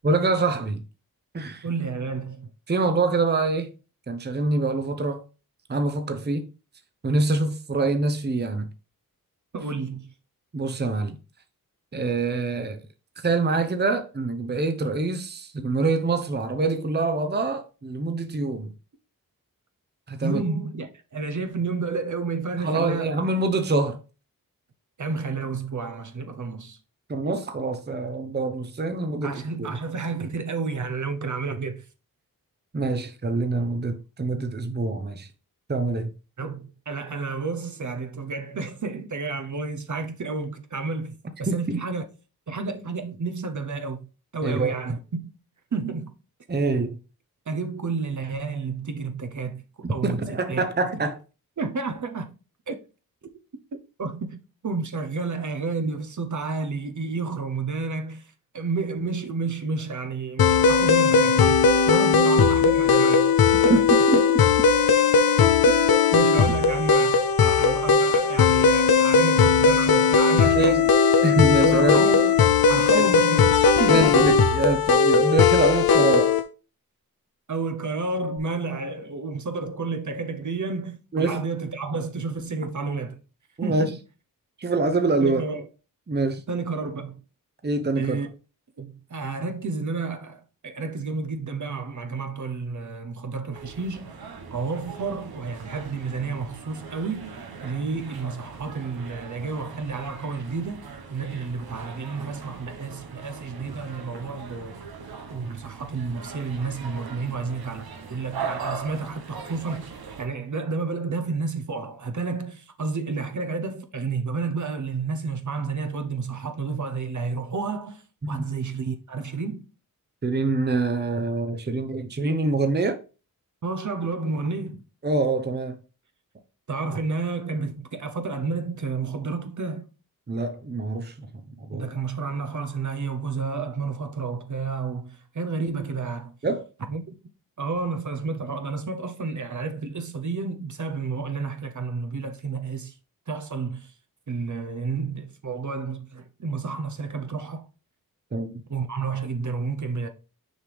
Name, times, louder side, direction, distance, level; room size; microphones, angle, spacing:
voice 1, 0.0-0.8 1.3-1.6 2.7-3.7 4.1-5.2 5.7-6.5 7.0-8.7 10.5-11.2 11.9-12.8 13.2-18.7 20.1-20.4 22.6-24.0 27.1-29.7 32.7-35.3 35.7-36.1 41.5-41.8 44.4-44.7 46.5-47.0 49.8-51.1 63.7-64.4 70.5-70.9 71.2-72.0 73.0-73.1 73.9-76.3 81.1-81.4 83.6-83.9 84.6-85.4 86.1-86.4 87.6-88.2 118.2-118.4 120.2-123.0 125.0-125.8 130.3-131.3 131.6-131.9 136.4-136.7 148.3-148.6, right 3 dB, 30° right, 0.8 m, -25 dB
voice 2, 1.6-2.5 9.5-10.1 20.2-23.2 25.0-26.8 29.2-31.9 36.4-42.0 42.5-44.1 44.3-45.3 45.7-46.1 47.5-49.6 49.9-50.6 51.6-52.3 52.7-52.8 54.0-63.4 63.6-64.1 65.6-70.8 71.6-72.3 72.7-73.5 73.8-74.4 77.5-83.2 83.6-84.0 85.2-85.7 86.5-87.2 88.0-88.3 88.8-94.1 94.5-104.8 105.3-119.7 123.6-124.8 126.7-129.9 131.7-136.3 136.9-137.1 137.6-142.9 143.3-143.9 144.3-147.7 148.7-150.1, right 4 dB, 55° right, 0.9 m, -31 dB
sound 1, 60.4-76.4, left 5 dB, 80° left, 0.7 m, -18 dB
sound 2, 93.5-110.3, right 5 dB, 90° right, 1.1 m, -40 dB
6.4 x 4.7 x 3.5 m
wide cardioid pair, 80°, 36 cm